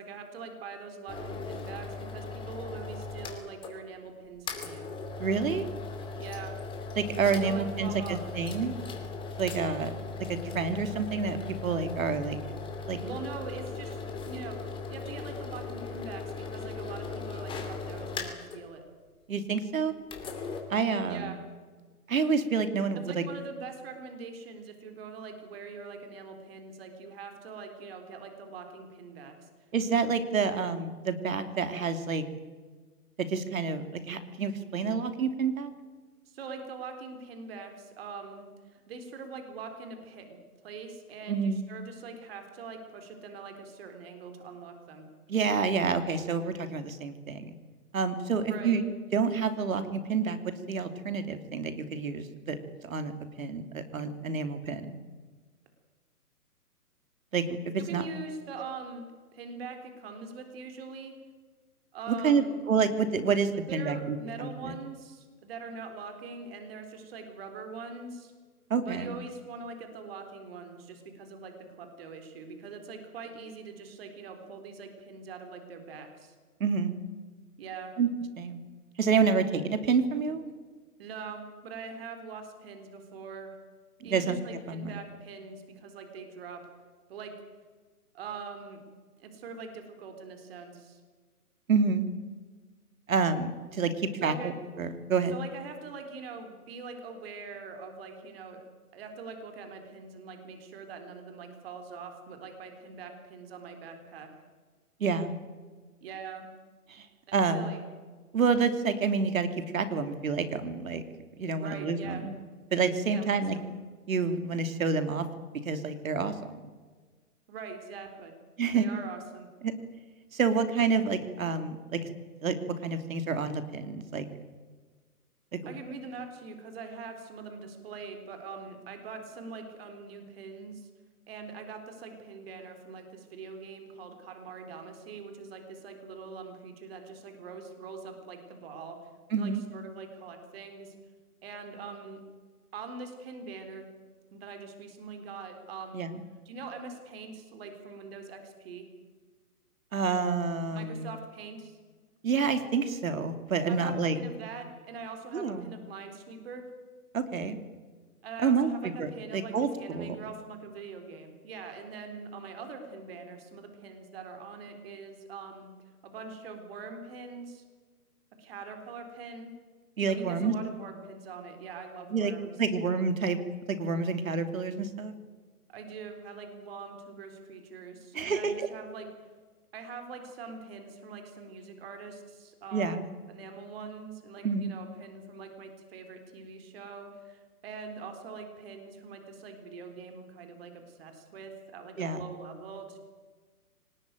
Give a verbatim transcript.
Like, I have to, like, buy those electrical pin bags because people will literally steal, like, your enamel pins from you. Really? Yeah. Like, are So, enamel like, pins like a um thing? Like a like a trend or something that people like are like like well, no, it's just, you know, you have to get, like, electrical pin bags because, like, a lot of people are, like, fucked out and wanna steal it. you think so? I um Yeah. I always feel like no one That's, would like, one like of the best recommendations if you're going to, like, wear your, like, enamel pins, like, you have to, like, you know, get, like, the locking pin bags. is that like the um the bag that has like that just kind of like ha- can you explain a locking pin bag? So, like, the locking pin backs, um, they sort of, like, lock into pi place, and you sort of Hmm. just, like, have to, like, push at them at, like, a certain angle to unlock them. Yeah, yeah. Okay, so we're talking about the same thing. Um, so if you Right. don't have the locking pin back, what's the alternative thing that you could use that's on a pin, uh, on enamel pin? Like if You it's can not use the, um, pin back it comes with usually. what kind of Um, well, like what the, what is the pin back There are usually metal comes with? ones that are not locking, and there's just, like, rubber ones, but you Okay. always wanna, like, get the locking ones just because of, like, the klepto issue, because it's, like, quite easy to just, like, you know, pull these, like, pins out of, like, their backs. Mhm. Yeah. Interesting. Has anyone ever taken a pin from you? No, but I have lost pins before, even That just, sounds like like, a fun pin part. back pins because, like, they drop, but, like, um, it's sort of, like, difficult in a sense. Mhm. Um, to like keep So, like, track I of or go so, ahead. like, I have to, like, you know, be, like, aware of, like, you know I have to, like, look at my pins and, like, make sure that none of them, like, falls off with, like, my pin back pins on my backpack. Yeah. Yeah, it's Um, silly. well, that's like I mean, you gotta keep track of them if you like them. Like, you don't wanna Right, lose yeah. them. But at the same Yeah, time, like, so you wanna show them off because, like, they're awesome. right, exactly. They are awesome. So what kind of, like, um, like like, what kind of things are on the pins? Like like I can read them out to you because I have some of them displayed, but, um, I got some, like, um, new pins, and I got this, like, pin banner from, like, this video game called Katamari Damacy, which is, like, this, like, little, um, creature that just, like, rolls rolls up, like, the ball to, like, Mhm. sort of, like, collect things, and, um, on this pin banner that I just recently got, um, Yeah. do you know M S Paint, like, from Windows X P? Um, Microsoft Paint? yeah, I think so, but I'm I not have a like pin of that, and I also have a pin oh, of Minesweeper. okay. And I Oh, also have, like, a Minesweeper, pin of, like, like, this old anime school. girl from, like, a video game. Yeah, and then on my other pin banner, some of the pins that are on it is, um, a bunch of worm pins, a caterpillar pin. You I like mean, there's a worms? lot of worm pins on it. Yeah, I love You like like worms. worm type like worms and caterpillars and stuff? I do. I like long tuberous creatures, and I just have, like I have, like, some pins from, like, some music artists, Yeah. um, enamel ones, and, like, you know, a Mhm. pin from, like, my t favorite T V show, and also, like, pins from, like, this, like, video game I'm kind of, like, obsessed with at, like, a Yeah. low level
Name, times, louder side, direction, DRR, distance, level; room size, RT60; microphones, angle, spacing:
voice 1, 0.0-4.9 6.2-6.5 7.3-8.2 13.0-18.8 21.1-21.4 22.9-29.5 36.3-45.0 48.5-48.8 57.8-61.1 61.9-62.6 63.5-68.3 68.8-76.3 77.6-77.9 81.0-83.6 84.0-86.6 87.1-87.3 88.1-88.8 89.2-91.0 94.2-94.6 95.3-98.6 98.9-104.3 106.0-106.5 107.5-107.8 111.5-112.3 113.1-113.7 117.5-118.3 118.7-119.5 125.7-130.9 131.3-139.0 139.4-140.9 141.4-142.2 142.7-143.9 144.3-146.0 146.5-148.9 150.7-151.8 153.7-156.6 158.2-165.7 166.0-167.6 168.4-169.5 170.1-172.5 175.7-179.1 179.7-193.0, right 5 dB, 40° right, 6 dB, 3.9 m, -43 dB
sound 1, 1.1-3.7 4.0-4.1 4.5-18.6 20.0-20.6, left 4 dB, 10° left, 2.7 m, -38 dB
voice 2, 5.2-5.7 7.0-8.7 9.4-9.9 10.3-12.4 12.9-13.0 19.3-20.0 20.7-21.3 22.1-23.2 29.7-32.2 33.2-35.7 41.3-41.6 45.3-47.5 47.9-48.8 49.1-50.4 50.7-52.6 52.8-53.1 53.4-55.0 57.3-57.5 57.7-58.0 62.1-64.7 68.7-69.2 76.6-77.0 78.0-78.1 78.4-78.6 79.0-80.5 84.0-84.4 84.7-85.0 91.7-92.1 93.1-94.5 94.8-95.4 105.0-105.4 106.9-107.1 107.3-107.7 108.3-111.0 111.4-112.3 112.7-113.6 114.1-115.2 115.6-116.6 118.6-118.8 119.6-119.7 120.3-122.1 122.4-122.5 122.8-124.2 125.5-125.7 139.3-139.6 145.9-146.2 149.9-151.1 152.2-154.2 155.3-155.7 157.1-157.6 158.4-160.2 170.0-170.5 172.1-172.3 172.6-173.4 173.7-175.1 178.1-178.5 182.7-183.1 184.4-184.7 192.0-192.3, right 5 dB, 60° right, 9 dB, 3.0 m, -28 dB
24.5 x 19.5 x 9.4 m, 1.4 s
figure-of-eight pair, 140°, 46 cm